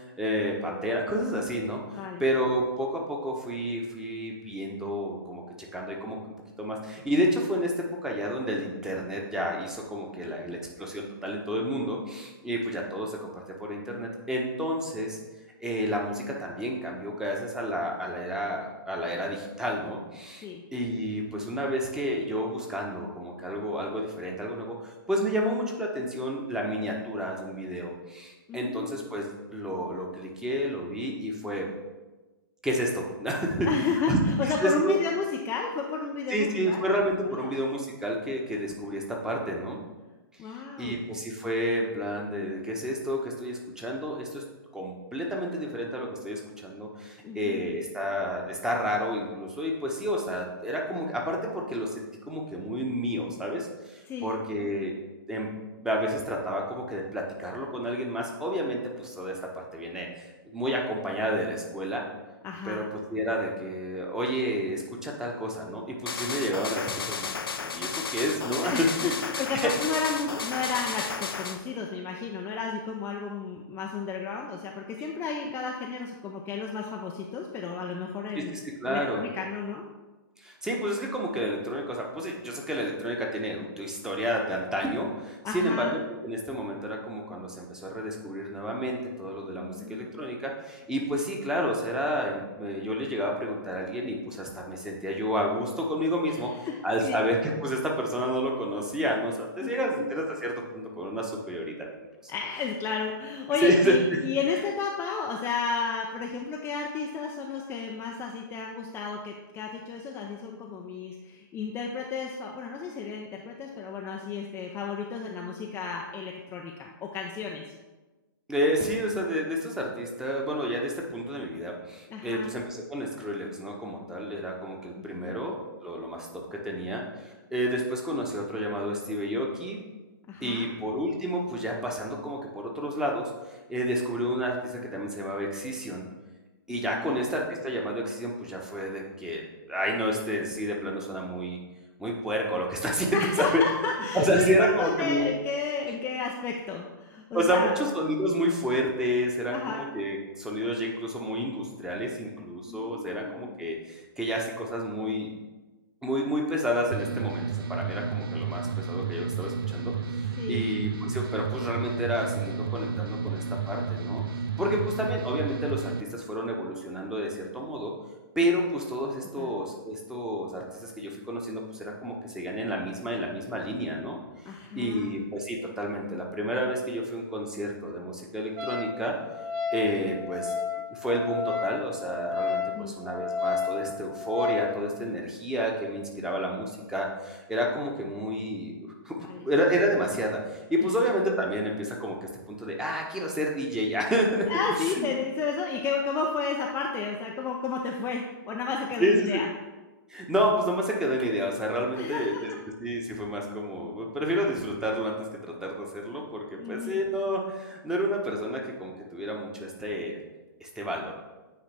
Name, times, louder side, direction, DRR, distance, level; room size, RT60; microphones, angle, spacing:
voice 1, 0.2-1.8 2.2-6.2 6.6-15.2 15.6-20.5 20.7-29.2 29.5-31.7 32.6-33.8 34.1-35.0 36.3-39.8 40.4-44.4 44.7-54.9 55.3-55.5 55.8-62.0 62.6-67.3 67.6-68.7 69.0-69.1 69.5-69.7 78.3-79.2 80.4-96.5 96.8-101.9 102.2-102.3 103.6-103.9 118.5-126.3 126.6-129.8 130.4-136.0 136.7-139.4 139.7-141.6 142.0-143.2 143.5-143.6 144.1-145.3 147.3-155.3 156.0-164.2 164.6-167.9 168.3-174.2 174.4-179.1 179.7-180.5 180.9-188.7 189.0-194.5 194.8-195.1 199.0-199.4 200.1-202.5 202.8-205.1 205.4-210.2 210.6-211.2, equal, 5° right, 0 dB, 1.1 m, -30 dB
voice 2, 28.5-29.0 33.7-36.8 37.2-37.5 40.4-40.9 47.2-47.8 54.1-54.3 62.4-62.8 68.7-78.5 78.9-79.8 85.4-85.9 89.6-90.1 96.3-96.8 97.0-97.2 99.6-100.1 102.3-117.6 122.1-122.5 125.0-125.4 130.3-130.7 137.0-137.2 143.1-147.7 149.5-149.8 152.7-153.6 160.4-160.6 164.6-164.7 169.4-169.5 174.5-175.1 182.7-182.9 189.2-189.5 194.5-199.5 202.0-202.5 206.6-207.0, left 5 dB, 20° left, 0 dB, 0.5 m, -32 dB
sound 1, 66.1-71.6, left 5 dB, 80° left, 0.6 m, -33 dB
sound 2, 156.9-166.0, right 6 dB, 75° right, 0.5 m, -32 dB
Wind instrument woodwind instrument, 178.6-184.7, left 6 dB, 55° right, 1.6 m, -32 dB
9.3 x 3.9 x 3.4 m, 1.2 s
figure-of-eight pair, 120°, 12 cm